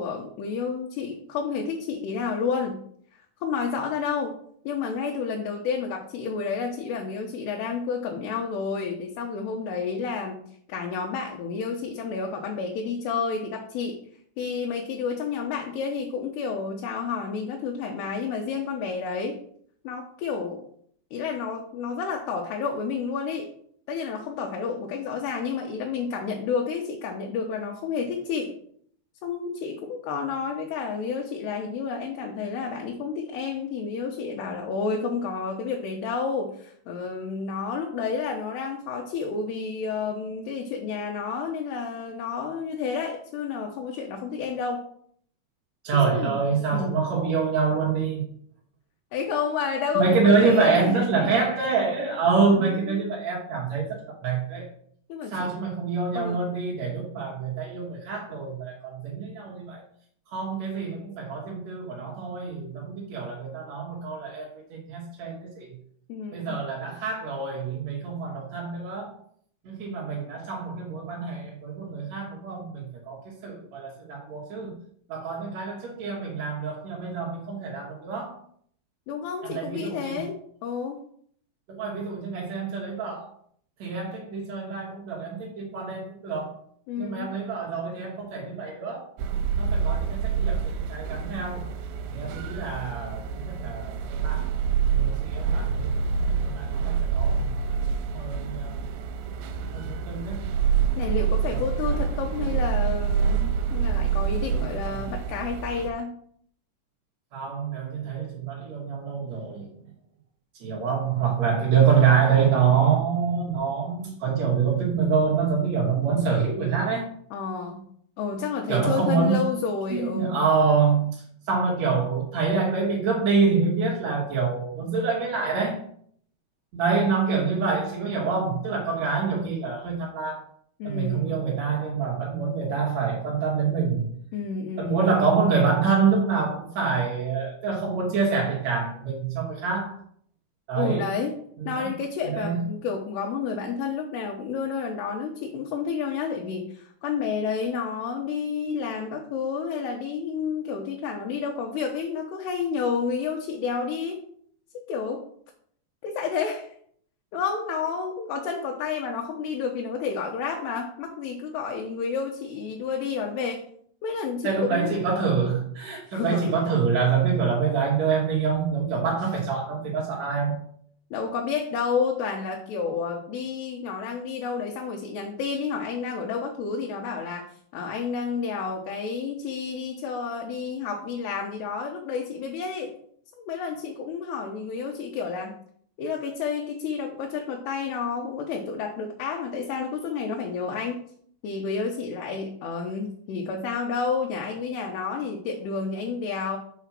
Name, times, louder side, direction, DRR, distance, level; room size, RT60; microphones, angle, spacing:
voice 1, 0.0-2.8 3.1-4.4 4.7-10.4 10.7-14.0 14.4-19.4 19.8-20.7 21.1-23.5 23.9-28.5 29.2-44.8 45.9-46.4 46.7-47.0 49.1-51.4 52.6-53.1 55.1-55.5 56.1-56.4 66.1-66.6 79.1-81.0 86.9-87.3 101.0-106.1 111.5-111.6 117.3-117.8 118.2-120.4 130.8-131.4 134.3-135.1 140.8-141.4 141.7-154.2 154.9-155.2 156.0-156.7 157.3-163.6 164.0-164.9 166.1-166.6 171.1-182.9 183.5-185.6 186.0-191.0 191.4-196.6, left 5 dB, 80° left, 1 dB, 2.8 m, -30 dB
voice 2, 45.8-48.2 49.9-54.7 55.3-59.8 60.3-65.8 66.3-69.1 69.6-74.7 75.1-78.4 79.4-80.2 81.7-83.3 83.8-86.6 87.0-89.1 89.6-91.7 92.1-94.5 94.9-97.5 98.1-98.9 99.7-100.4 101.5-101.6 104.9-105.0 107.3-109.7 110.6-117.1 118.7-119.4 119.9-121.2 121.5-125.8 126.7-130.4 130.8-134.2 134.8-140.0 140.7-141.1 141.6-141.7 142.3-142.7 164.4-170.5, right 5 dB, 65° right, -3 dB, 1.8 m, -26 dB
sound 1, 89.2-105.9, right 6 dB, 90° right, 2.9 m, -27 dB
5.8 x 5.0 x 5.9 m, 0.62 s
omnidirectional pair, 5.0 m